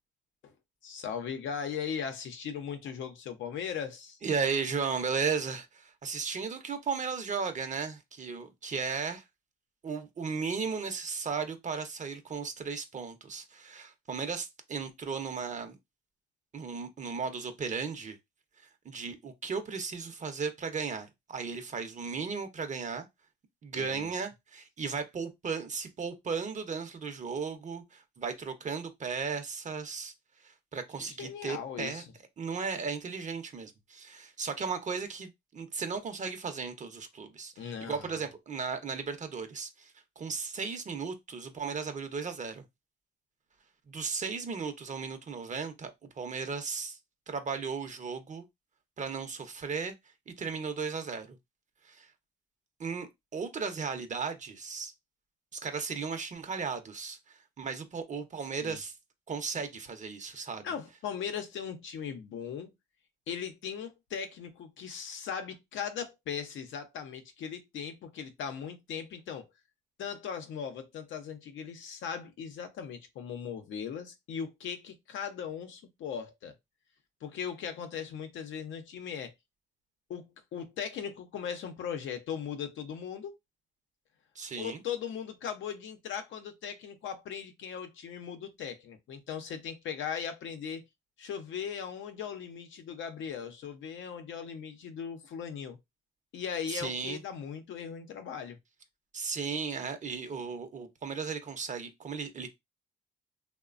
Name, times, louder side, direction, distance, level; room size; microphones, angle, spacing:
voice 1, 0.8-4.2 23.7-24.1 31.0-32.0 37.6-38.2 58.6-58.8 60.6-62.7 63.3-69.5 70.0-76.6 77.2-79.3 80.1-83.3 84.6-90.8 91.2-95.8 96.3-98.6, left 7 dB, 75° left, 0.7 m, -38 dB
voice 2, 4.2-9.2 9.8-15.8 16.5-18.2 18.8-23.1 23.6-30.1 30.4-32.0 32.4-42.6 43.9-47.0 47.3-48.4 49.0-49.9 50.3-51.4 51.8-52.1 52.8-54.9 55.5-58.9 59.3-60.7 84.4-84.8 96.7-97.2 99.1-102.6, right 5 dB, 40° right, 0.6 m, -35 dB
3.0 x 2.1 x 2.4 m
cardioid pair, 90°, 20 cm